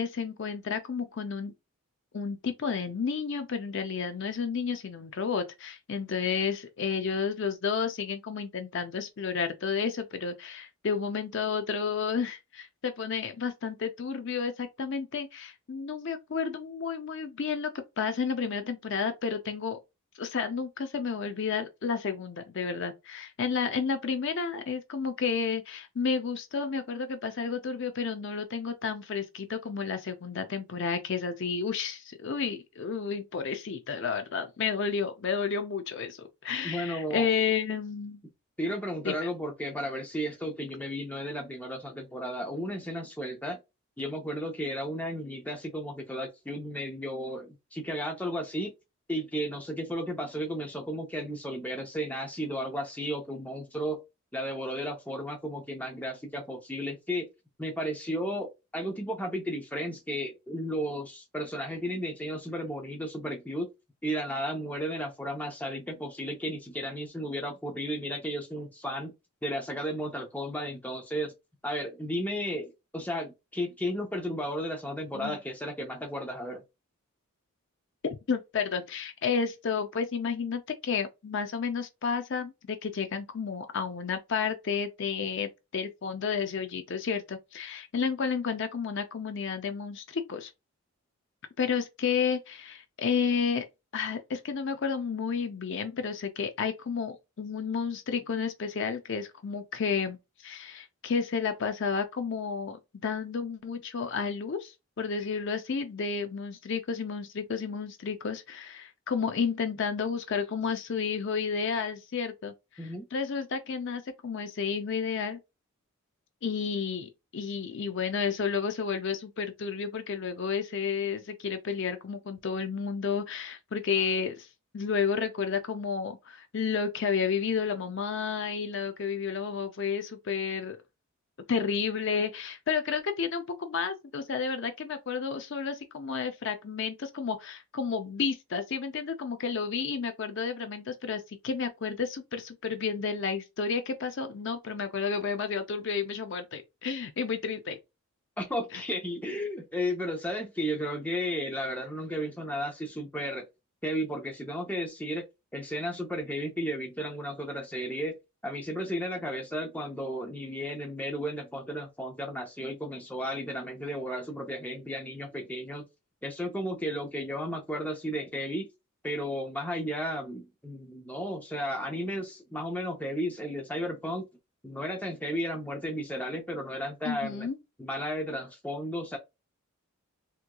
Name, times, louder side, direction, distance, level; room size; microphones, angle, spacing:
voice 1, 0.0-1.5 2.1-19.8 20.2-38.2 39.0-39.3 75.1-75.4 78.0-90.5 91.6-93.7 93.9-115.4 116.4-124.5 124.7-130.8 131.5-147.8 148.7-148.8 177.0-177.6, left 6 dB, 55° left, 0.4 m, -31 dB
voice 2, 36.6-37.3 38.6-43.6 44.0-48.7 49.1-54.0 54.3-57.3 57.6-63.7 64.0-69.1 69.4-71.3 71.6-76.6 112.8-113.1 148.4-153.5 153.8-155.2 155.5-158.2 158.4-165.9 166.2-168.7 169.0-174.3 174.6-177.5 177.8-179.2, equal, 5° left, 0.6 m, -34 dB
3.4 x 2.9 x 2.2 m
head